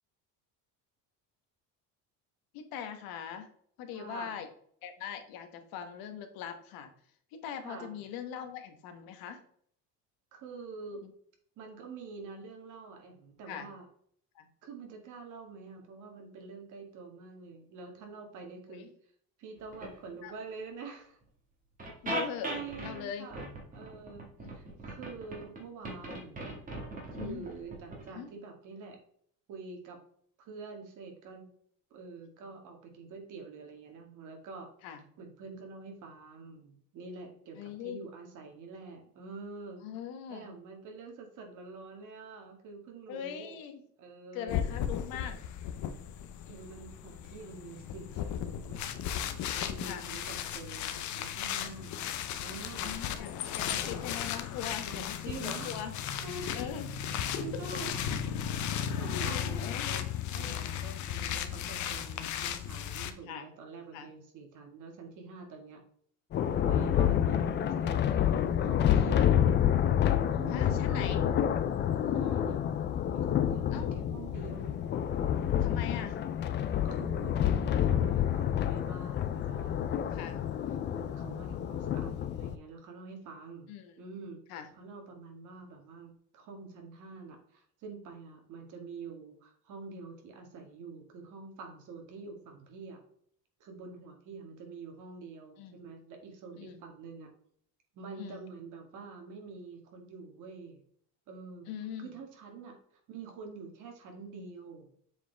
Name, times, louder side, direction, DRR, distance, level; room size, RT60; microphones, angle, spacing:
voice 1, 2.5-3.5 3.8-4.5 4.8-6.9 7.3-9.4 11.0-11.1 13.5-13.7 14.3-14.5 18.7-18.9 20.2-20.3 22.0-23.3 24.4-24.5 27.1-27.5 28.1-28.3 34.8-35.0 37.6-38.0 39.8-40.5 43.1-43.8 44.3-45.4 49.8-50.1 52.8-53.3 53.5-55.9 56.5-56.9 57.3-57.5 59.2-59.9 63.3-63.5 63.9-64.1 70.5-71.2 73.7-73.9 75.6-76.2 80.1-80.4 83.7-84.0 84.5-84.7 95.6-95.8 96.6-96.8 98.2-98.4 101.7-102.1, left 8 dB, 80° left, 7 dB, 1.3 m, -41 dB
voice 2, 3.9-4.4 7.6-7.9 10.3-11.1 11.6-13.9 14.6-18.9 19.4-21.2 22.5-26.4 27.1-29.0 29.5-30.0 30.4-31.5 31.9-34.7 35.2-39.8 40.3-43.6 44.0-44.6 46.5-52.1 52.4-53.0 53.7-54.1 54.8-56.7 57.0-58.3 58.7-65.8 66.4-69.4 70.3-71.4 71.9-72.6 73.1-74.8 76.8-80.4 80.9-83.7 84.0-84.4 84.7-93.0 93.6-97.3 97.9-100.8 101.3-101.7 102.0-102.8 103.1-104.9, right 4 dB, 55° right, 3 dB, 1.9 m, -46 dB
sound 1, 19.6-20.1 21.2-21.3 21.8-23.0 23.3-25.6 25.8-28.1, right 1 dB, 25° right, 2.0 m, -39 dB
sound 2, 44.5-63.1, left 9 dB, 55° left, 0.7 m, -35 dB
Thunder, 66.3-82.5, left 10 dB, 30° left, 0.4 m, -28 dB
7.4 x 4.6 x 3.4 m, 0.62 s
cardioid pair, 155°, 35 cm